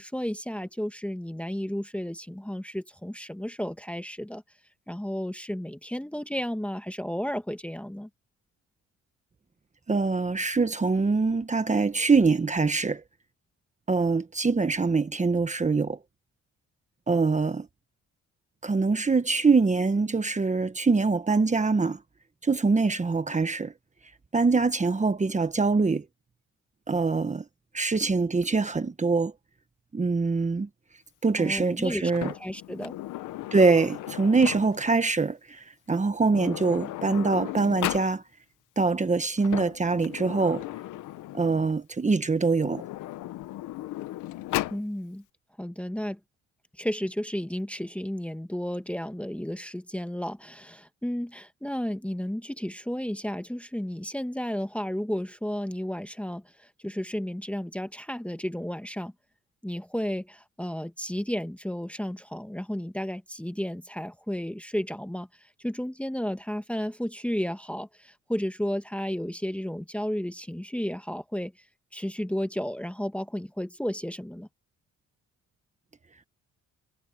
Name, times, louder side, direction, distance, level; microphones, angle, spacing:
voice 1, 0.0-4.4 4.9-8.1 31.4-33.0 44.7-45.2 45.6-46.2 46.8-59.1 59.6-71.5 71.9-74.5, equal, 5° left, 1.4 m, -33 dB
voice 2, 9.9-13.0 13.9-16.0 17.1-17.7 18.6-22.0 22.4-23.7 24.3-26.0 26.9-27.4 27.7-29.3 29.9-30.7 31.2-32.3 33.5-38.2 38.8-40.6 41.3-42.8, right 4 dB, 25° right, 1.3 m, -24 dB
Sliding door, 32.1-34.9 35.9-36.0 36.3-38.1 39.2-41.8 42.5-44.8, left 15 dB, 85° left, 0.9 m, -36 dB
cardioid pair, 90°, 30 cm